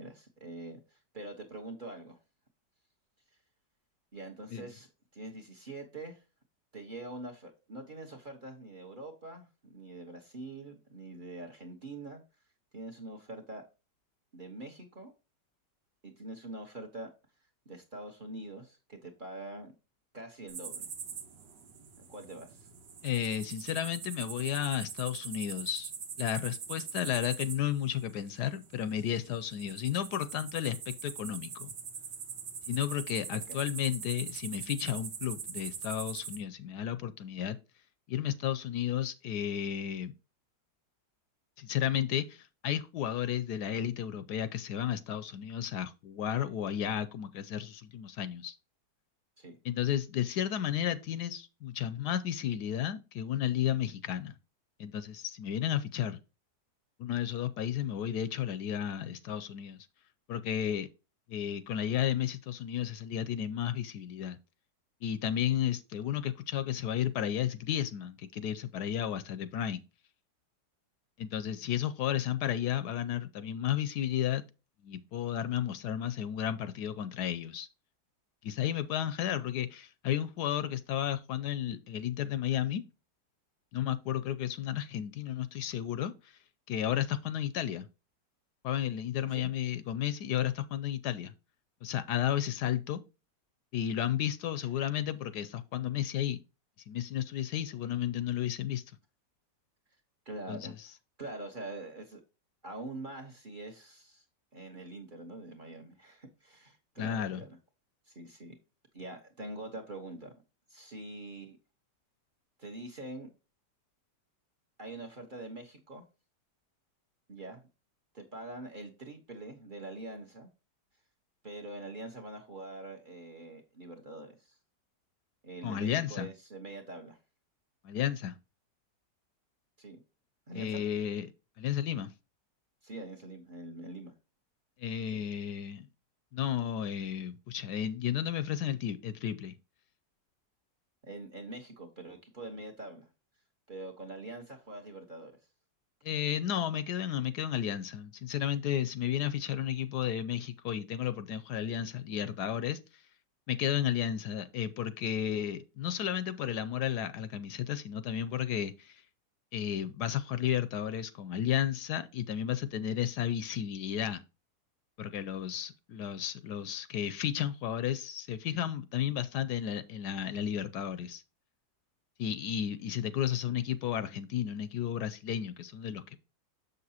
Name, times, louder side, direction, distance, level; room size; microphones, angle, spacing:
voice 1, 0.0-2.2 4.1-6.2 6.7-12.2 12.7-13.7 14.3-15.1 16.0-17.1 17.6-19.7 20.1-20.9 22.0-22.7 33.3-33.6 49.4-49.6 89.3-89.5 100.2-100.7 101.2-102.2 102.6-104.2 104.5-107.6 108.1-108.5 108.9-110.3 110.7-111.6 112.6-113.3 114.8-116.0 117.3-117.6 118.1-120.5 121.4-124.6 125.4-127.2 129.8-130.0 130.5-130.8 132.8-134.1 135.1-135.2 141.0-143.1 143.7-145.3, right 2 dB, 30° right, 1.2 m, -44 dB
sound 1, 20.5-36.4, right 7 dB, 85° right, 1.8 m, -43 dB
voice 2, 23.0-25.9 26.2-31.7 32.7-37.6 38.1-40.1 41.6-48.6 49.6-54.3 54.8-56.2 57.0-59.9 60.3-60.9 61.3-64.4 65.0-69.8 71.2-74.4 74.8-77.7 78.4-82.8 83.7-86.4 86.7-87.9 88.6-91.3 91.8-93.0 93.7-96.4 96.9-98.8 100.5-100.8 107.0-107.4 125.6-126.3 127.8-128.3 130.5-131.3 131.6-132.1 134.8-135.9 136.3-139.5 146.0-153.0 153.5-159.0 159.5-164.2 165.0-171.2 172.2-176.2, left 10 dB, 75° left, 1.1 m, -33 dB
7.0 x 6.7 x 2.8 m
omnidirectional pair, 1.9 m